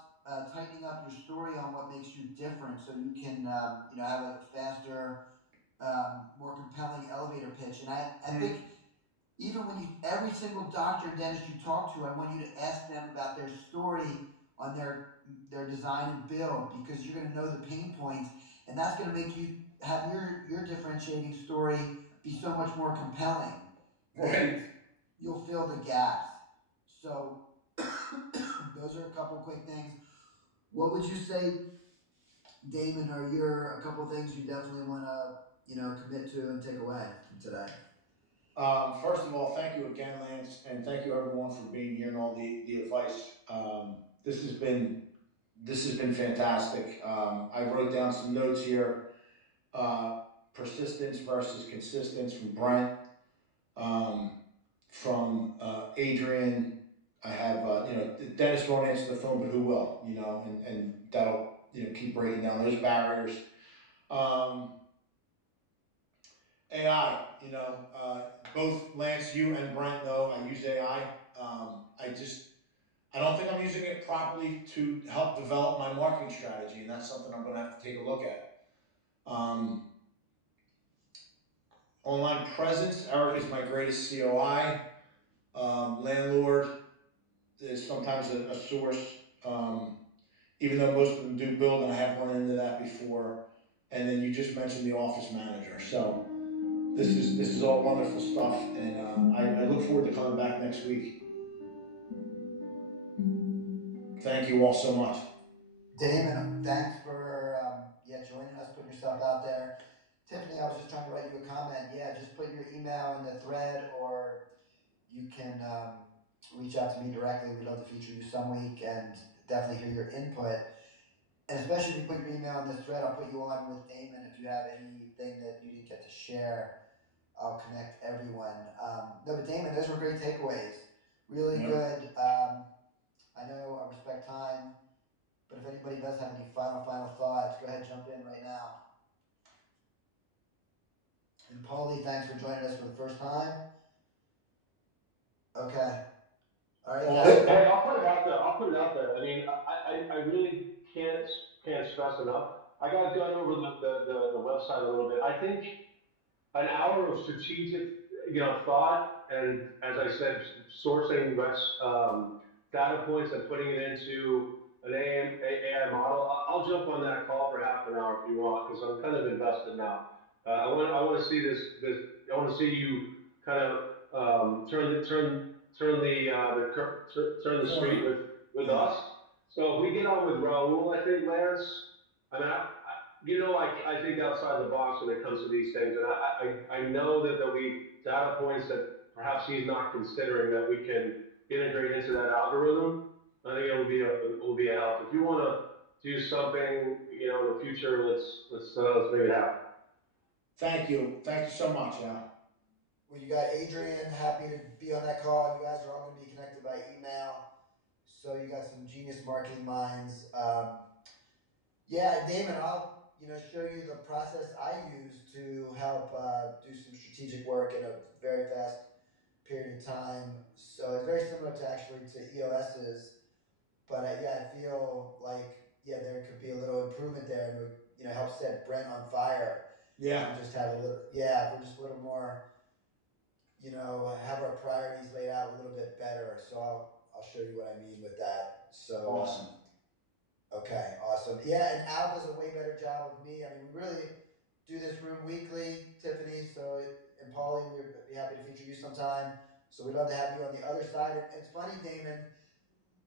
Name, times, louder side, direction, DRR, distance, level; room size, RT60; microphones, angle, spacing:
voice 1, 0.2-5.1 5.8-8.5 9.4-14.2 14.6-14.9 15.2-19.5 19.8-21.9 22.2-23.7 24.2-24.5 25.2-26.2 27.0-27.3 27.8-29.9 30.7-31.5 32.6-35.3 35.7-37.7 105.9-109.7 110.3-114.3 115.1-116.0 116.5-119.2 119.5-120.9 121.5-126.7 127.3-130.8 131.3-132.6 133.3-134.7 135.5-138.7 141.5-143.5 145.5-146.0 146.8-147.4 203.1-207.4 208.1-210.8 211.9-212.8 213.2-218.0 218.2-218.7 219.5-223.1 223.9-225.4 225.8-227.7 228.0-229.5 230.3-232.3 233.6-236.8 237.1-238.4 238.7-239.5 240.5-244.1 244.7-246.9 247.2-249.3 249.7-252.2, right 1 dB, 45° right, -5 dB, 0.7 m, -36 dB
voice 2, 24.1-24.5 38.6-43.9 44.2-44.9 45.6-48.9 49.7-50.1 50.5-52.8 53.8-54.3 54.9-56.7 57.2-61.4 61.7-63.8 64.1-64.7 66.7-68.2 68.5-71.1 71.3-72.3 73.1-78.4 79.3-79.7 82.0-84.8 85.5-86.7 87.6-89.1 89.4-89.9 90.6-93.3 93.9-96.1 96.9-101.1 104.2-105.2 131.5-131.7 147.0-147.3 177.7-178.0 178.6-178.8 200.6-202.2 230.0-230.3 239.0-239.4, right 3 dB, 65° right, -3 dB, 1.0 m, -31 dB
sound 1, 95.7-105.7 106.1-106.8, left 5 dB, 65° left, 0.9 m, -34 dB
voice 3, 147.2-150.6 150.9-151.4 151.6-152.5 152.8-155.7 156.5-162.3 162.7-164.4 164.8-170.0 170.5-172.0 172.3-173.0 173.4-175.4 175.7-178.2 178.5-179.1 179.6-181.8 182.3-187.7 188.0-188.8 189.2-191.1 191.5-193.0 193.4-195.6 196.0-199.6, right 3 dB, 80° right, -3 dB, 0.4 m, -30 dB
2.4 x 2.4 x 2.4 m, 0.69 s
omnidirectional pair, 1.4 m